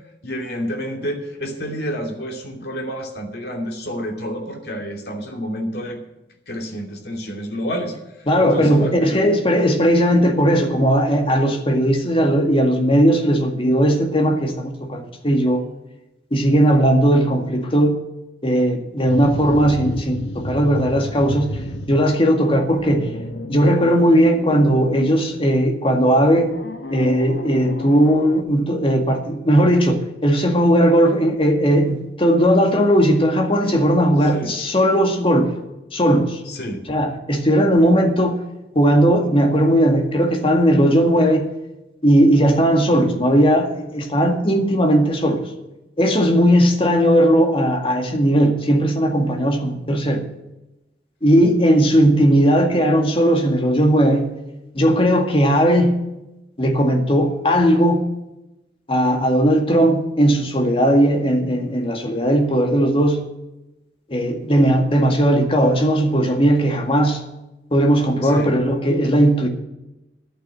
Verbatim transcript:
Y evidentemente este liderazgo es un problema bastante grande, sobre todo porque estamos en un momento de crecientes tensiones globales. Claro, Entonces, pero es, que es, es precisamente por eso, como a, a los periodistas y a, lo, y a los medios se les olvidó este tema que estamos tocando usted y yo, y siguen hablando del conflicto eh, de una forma sin, sin tocar las verdaderas causas. Yo las quiero tocar porque yo recuerdo muy bien cuando ellos, eh, cuando AVE eh, eh, tuvo un, un eh, mejor dicho, él se fue a jugar golf, eh, eh, Donald Trump lo visitó en Japón y se fueron a jugar sí. solos golf, solos. Sí. O sea, estuvieron en un momento jugando, me acuerdo muy bien, creo que estaban en el hoyo nueve y, y ya estaban solos, no había, estaban íntimamente solos. Eso es muy extraño verlo a, a ese nivel, siempre están acompañados con un tercero. Y en su intimidad quedaron solos en el hoyo nueve. Yo creo que AVE le comentó algo a, a Donald Trump en su soledad y en, en, en la soledad del poder de los dos, eh, de, demasiado delicado. Es una suposición mía que jamás podremos comprobar, sí. pero es, lo que, es la intuición.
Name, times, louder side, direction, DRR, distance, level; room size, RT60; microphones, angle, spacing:
voice 1, 0.2-6.0 6.5-7.9 8.4-9.2 34.2-34.5 36.4-36.8 68.2-68.5, equal, 65° left, 2 dB, 2.7 m, -29 dB
voice 2, 8.3-15.6 16.3-18.0 18.4-23.1 23.5-26.5 26.9-35.5 35.9-36.4 36.9-38.4 38.8-41.5 42.0-45.4 46.0-50.3 51.2-54.3 54.7-56.0 56.6-58.0 58.9-63.2 64.1-67.2 67.7-69.5, equal, 30° left, 3 dB, 2.0 m, -17 dB
sound 1, 19.1-22.2 22.5-25.6 26.4-28.4, left 1 dB, 85° left, 1.1 m, -32 dB
11.5 x 8.9 x 7.5 m, 0.96 s
head